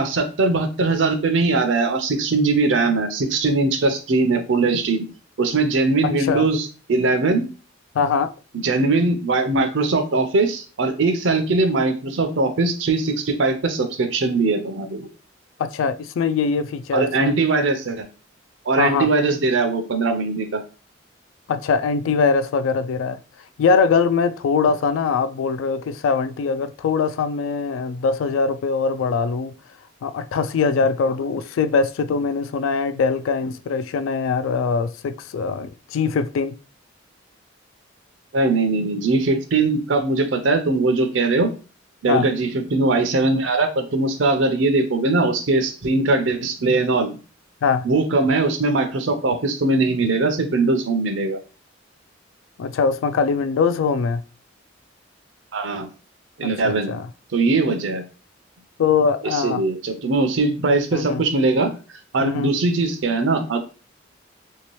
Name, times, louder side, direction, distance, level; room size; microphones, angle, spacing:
voice 1, 0.0-5.1 5.4-7.5 8.5-15.1 16.9-18.0 18.7-20.6 38.3-41.5 42.0-47.2 47.8-51.4 55.5-55.9 56.4-57.0 57.3-58.0 59.3-61.7 62.1-63.6, right 3 dB, 70° right, 0.6 m, -20 dB
voice 2, 6.0-6.5 7.9-8.3 15.6-17.4 18.8-19.1 21.5-23.2 23.6-29.6 30.0-36.6 42.1-42.3 47.6-47.9 52.6-54.2 56.4-57.1 58.8-59.6 60.9-61.2 62.2-62.5, left 5 dB, 85° left, 0.3 m, -22 dB
3.0 x 2.8 x 3.0 m
head